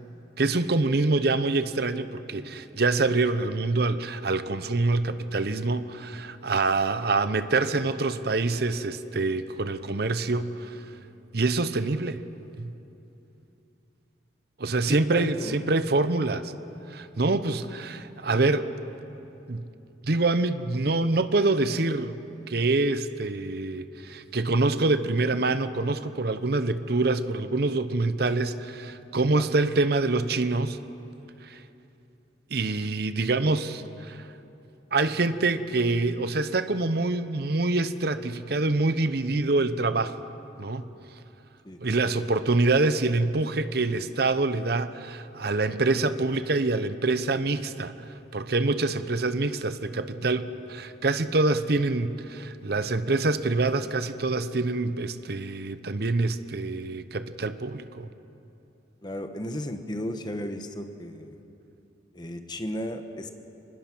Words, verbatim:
que es un comunismo ya muy extraño porque ya se abrieron el mundo al, al consumo, al capitalismo, a, a meterse en otros países este, con el comercio, y es sostenible. O sea, siempre, siempre hay fórmulas. No, pues, a ver, digo, a mí no, no puedo decir que, este, que conozco de primera mano, conozco por algunas lecturas, por algunos documentales, cómo está el tema de los chinos, y digamos, hay gente que, o sea, está como muy, muy estratificado y muy dividido el trabajo, ¿no? Y las oportunidades y el empuje que el Estado le da a la empresa pública y a la empresa mixta, porque hay muchas empresas mixtas de capital, casi todas tienen, las empresas privadas casi todas tienen este, también este, capital público. Claro, en ese sentido sí había visto que eh, China es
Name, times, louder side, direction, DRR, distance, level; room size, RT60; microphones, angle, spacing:
voice 1, 0.4-10.8 11.3-12.2 12.6-12.7 14.6-16.5 16.9-18.7 19.5-19.7 20.0-22.2 22.5-30.8 31.4-31.6 32.5-34.2 34.9-40.1 40.6-40.9 41.8-58.1, right 3 dB, 55° right, 12 dB, 0.8 m, -26 dB
voice 2, 14.9-15.6 29.3-29.5 41.6-41.8 59.0-61.4 62.1-63.3, left 1 dB, 20° left, 7 dB, 1.1 m, -34 dB
23.5 x 21.0 x 6.2 m, 2.8 s
head